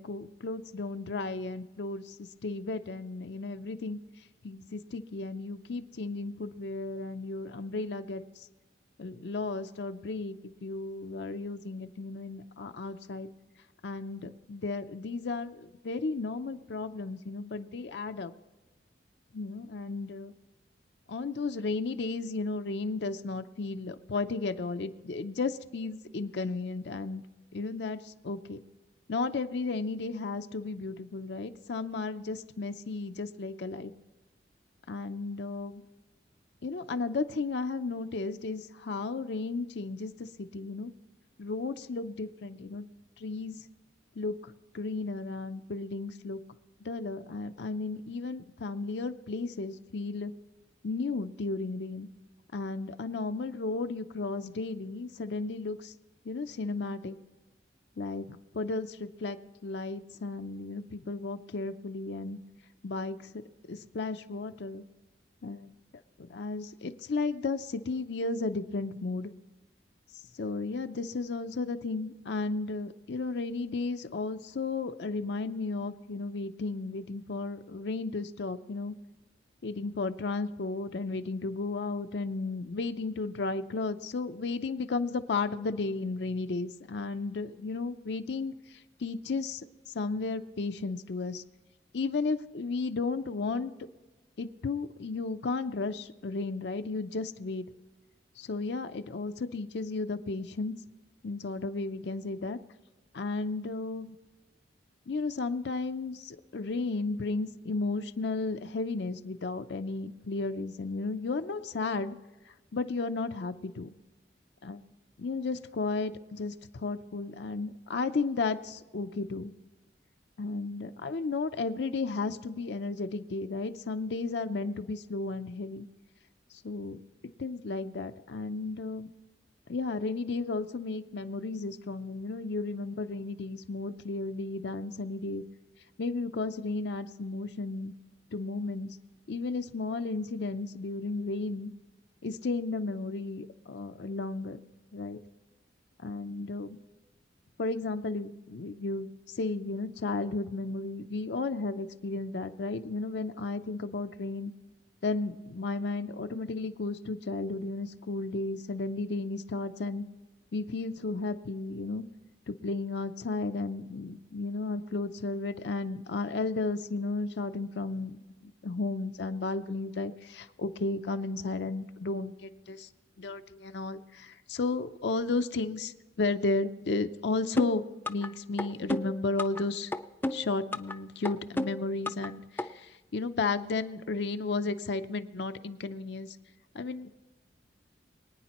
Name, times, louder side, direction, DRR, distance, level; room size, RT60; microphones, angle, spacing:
voice 1, 0.0-4.0 4.4-8.5 9.0-13.3 13.8-18.3 19.3-20.3 21.1-27.2 27.5-28.6 29.1-33.9 34.9-35.8 36.6-40.9 41.4-42.9 43.2-43.6 44.2-44.4 44.7-46.4 46.8-50.3 50.8-52.1 52.5-55.9 56.2-57.2 58.0-62.4 62.8-63.3 63.7-64.8 65.4-65.7 66.2-69.3 70.3-78.9 79.6-89.6 89.9-91.4 91.9-93.7 94.4-97.6 98.4-100.7 101.2-102.6 103.1-104.2 105.1-112.2 112.7-113.9 114.6-114.8 115.2-119.5 120.4-125.9 126.6-127.0 127.4-129.1 129.7-135.4 136.0-137.9 138.3-139.0 139.3-141.7 142.2-144.6 144.9-145.2 146.0-146.8 147.6-154.5 155.0-160.0 160.5-162.0 162.5-172.9 173.2-179.9 180.3-186.4 186.7-187.1, left 3 dB, 65° left, 8 dB, 0.5 m, -34 dB
sound 1, 177.6-178.3 178.6-179.6 179.9-181.0 181.3-182.3 182.6-182.7, left 2 dB, 10° left, 0.3 m, -32 dB
24.0 x 9.3 x 3.0 m, 1.2 s
head